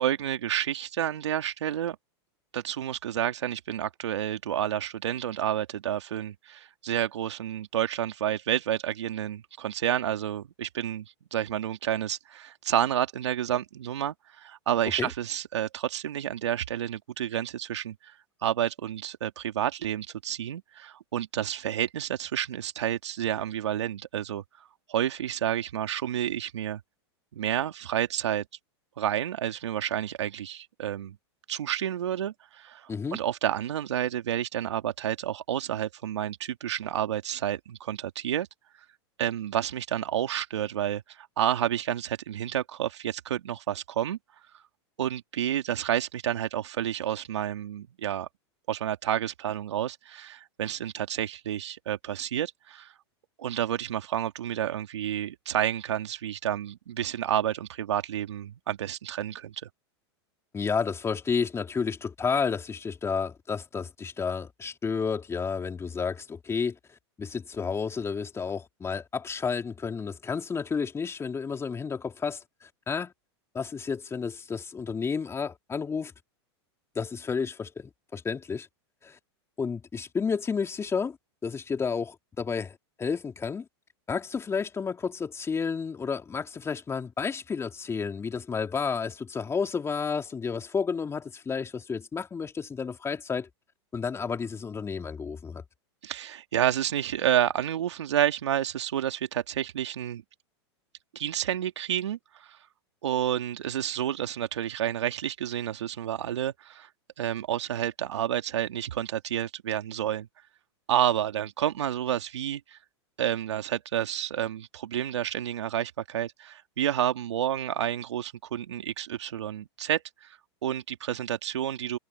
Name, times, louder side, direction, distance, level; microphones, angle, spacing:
voice 1, 0.0-2.0 2.5-11.0 11.3-18.1 18.4-26.8 27.3-28.4 29.0-31.2 31.5-38.5 39.2-44.2 45.0-48.3 48.7-52.9 53.4-59.6 96.0-100.2 101.1-102.6 103.0-106.9 107.2-110.3 110.9-112.8 113.2-122.0, right 11 dB, 80° right, 2.4 m, -30 dB
voice 2, 60.5-66.7 67.2-73.1 73.5-76.1 76.9-78.7 79.0-79.2 79.6-81.2 81.4-83.7 84.1-93.5 93.9-95.6, left 5 dB, 20° left, 3.2 m, -31 dB
hypercardioid pair, 105°, 14 cm